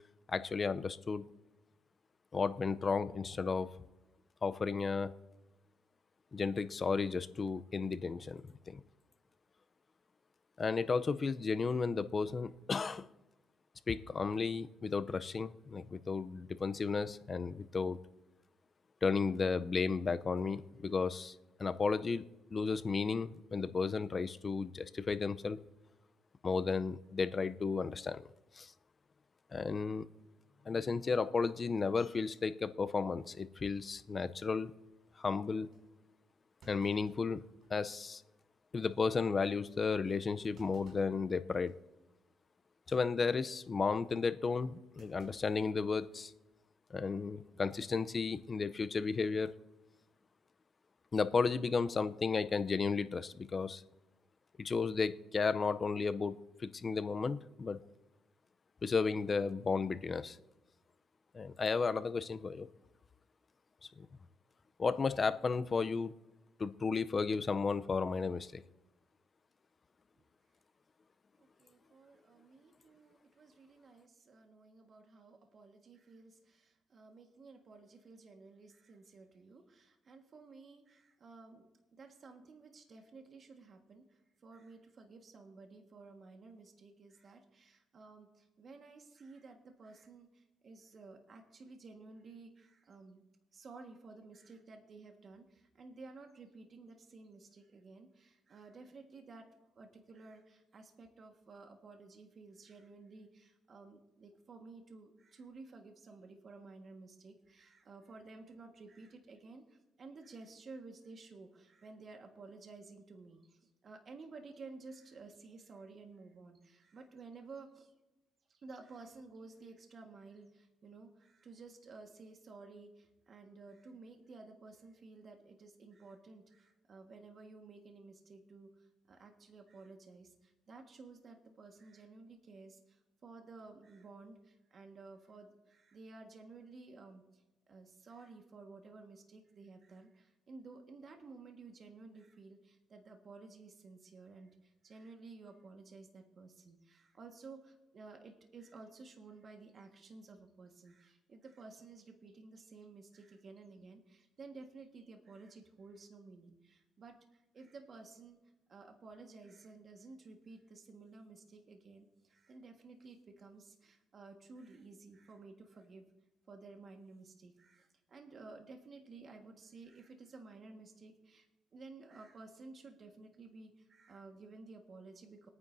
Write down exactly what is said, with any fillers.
actually understood what went wrong instead of offering a generic sorry just to end the tension, I think. And it also feels genuine when the person speak calmly without rushing, like without defensiveness and without turning the blame back on me, because an apology loses meaning when the person tries to justify themselves more than they try to understand. And and a sincere apology never feels like a performance. It feels natural, humble, and meaningful, as if the person values the relationship more than their pride. So when there is warmth in their tone, like understanding in the words, and consistency in their future behavior, the apology becomes something I can genuinely trust, because it shows they care not only about fixing the moment but preserving the bond between us. And I have another question for you. So, what must happen for you to truly forgive someone for a minor mistake? Okay, for uh, me too, it was really nice uh, knowing about how apology feels, uh, making an apology feels genuinely sincere to you. And for me, um, that's something which definitely should happen for me to forgive somebody for a minor mistake is that um, when I see that the person is uh, actually genuinely um, sorry for the mistake that they have done and they are not repeating that same mistake again, uh, definitely that particular aspect of uh, apology feels genuinely um, like for me to truly forgive somebody for a minor mistake, uh, for them to not repeat it again, and the gesture which they show when they are apologizing to me. Uh, anybody can just uh, say sorry and move on, but whenever the person goes the extra mile, you know, to just uh, say sorry and uh, to make the other person feel that it is important, uh, whenever you make any mistake to uh, actually apologize, that shows that the person genuinely cares for the um, bond, and uh, for th- they are genuinely um, uh, sorry for whatever mistakes they have done. In though in that moment you genuinely feel that the apology is sincere and genuinely you apologize that person. Also, uh, it is also shown by the actions of a person. If the person is repeating the same mistake again and again, then definitely the apology it holds no meaning. But if the person uh, apologizes and doesn't repeat the similar mistake again, then definitely it becomes uh, truly easy for me to forgive for their minor mistake. And uh, definitely I would say if it is a minor mistake, then a person should definitely be uh, given the apology, because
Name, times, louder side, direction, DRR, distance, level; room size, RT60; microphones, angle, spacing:
voice 1, 0.3-1.2 2.3-3.7 4.4-5.1 6.3-8.8 10.6-13.1 13.9-18.0 19.0-22.2 22.5-25.6 26.4-28.3 28.5-28.7 29.5-30.1 30.7-34.7 35.2-35.7 36.7-37.4 37.7-38.2 38.7-41.7 42.9-46.3 46.9-49.5 51.1-53.8 54.6-57.8 58.8-60.4 61.3-62.7 64.0-64.1 64.8-66.1 66.6-68.6, left 4 dB, 35° left, 13 dB, 0.6 m, -33 dB
Thump thud, 35.7-35.8 36.6-37.9 38.3-38.4 38.9-39.1 40.5-41.2 41.7-41.9 42.7-43.0 45.0-46.2 46.5-46.6 47.7-48.1, right 2 dB, 65° right, 4.6 m, -62 dB
voice 2, 71.4-81.6 81.9-93.2 93.5-99.5 99.7-117.9 118.5-137.4 137.7-158.4 158.7-166.0 166.5-175.5, right 3 dB, 50° right, 3 dB, 1.6 m, -54 dB
25.0 x 9.5 x 2.7 m, 1.0 s
cardioid pair, 90°, 0 cm